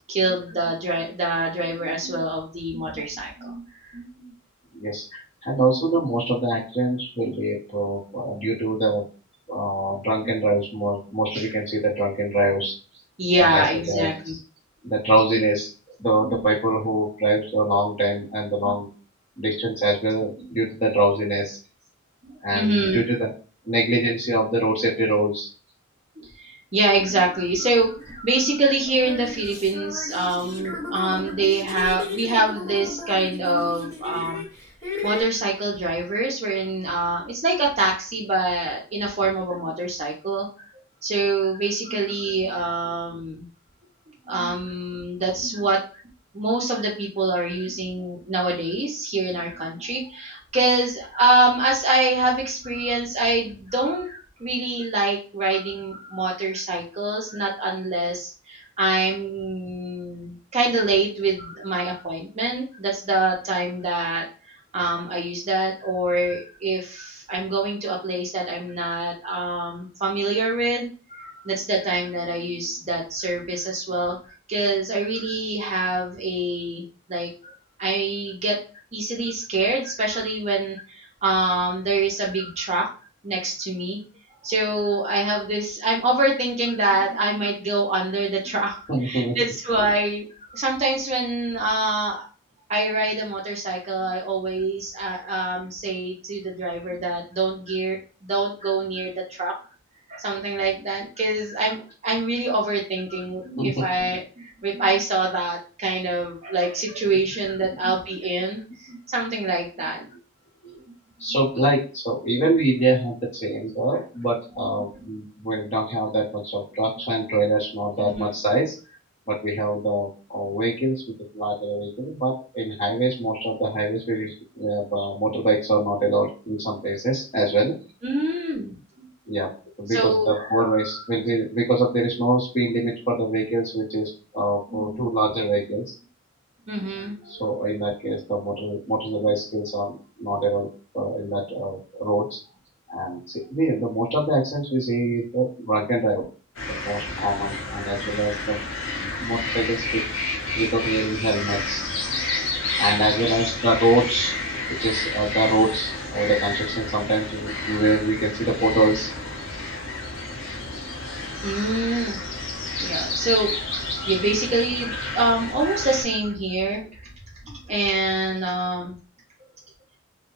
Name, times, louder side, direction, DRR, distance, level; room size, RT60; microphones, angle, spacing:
voice 1, 0.1-3.6 3.9-4.3 5.5-5.9 10.2-10.3 11.3-11.5 13.2-14.3 16.1-16.4 18.6-18.7 22.2-23.0 26.2-34.4 35.0-40.5 41.0-43.5 44.3-45.8 46.3-54.1 54.4-64.2 64.7-70.9 71.4-74.2 74.5-77.3 77.8-78.6 78.9-82.8 83.2-84.0 84.4-90.3 90.5-92.2 92.7-99.5 100.1-110.1 111.3-111.7 113.9-114.0 114.6-114.7 114.9-115.0 118.0-118.3 128.0-129.1 129.9-130.5 134.7-135.1 136.7-137.6 154.8-154.9 155.2-155.3 161.4-162.2 162.8-167.0 167.5-169.0, right 2 dB, 35° right, -1 dB, 0.6 m, -25 dB
voice 2, 4.7-9.0 9.5-12.7 13.4-14.4 14.8-15.7 16.0-18.9 19.4-21.6 22.4-23.3 23.6-25.5 52.8-53.0 55.5-55.7 56.0-56.3 57.3-57.4 61.4-61.9 67.0-67.1 71.2-71.5 77.4-77.5 82.4-82.5 88.9-89.3 103.1-103.2 103.6-103.9 110.6-110.8 111.2-118.7 119.3-120.9 121.3-127.7 129.3-129.5 129.8-135.8 137.3-140.7 140.9-142.2 142.9-143.2 143.5-146.2 146.7-148.7 148.9-150.0 150.5-151.8 152.8-154.3 154.8-159.1 161.8-162.0 164.0-164.2, right 2 dB, 35° left, -6 dB, 1.1 m, -24 dB
sound 1, 28.1-28.2 28.9-35.2, left 3 dB, 15° left, 0.8 m, -33 dB
sound 2, 146.6-166.0, left 3 dB, 75° left, 0.7 m, -30 dB
2.3 x 2.2 x 3.0 m, 0.35 s
head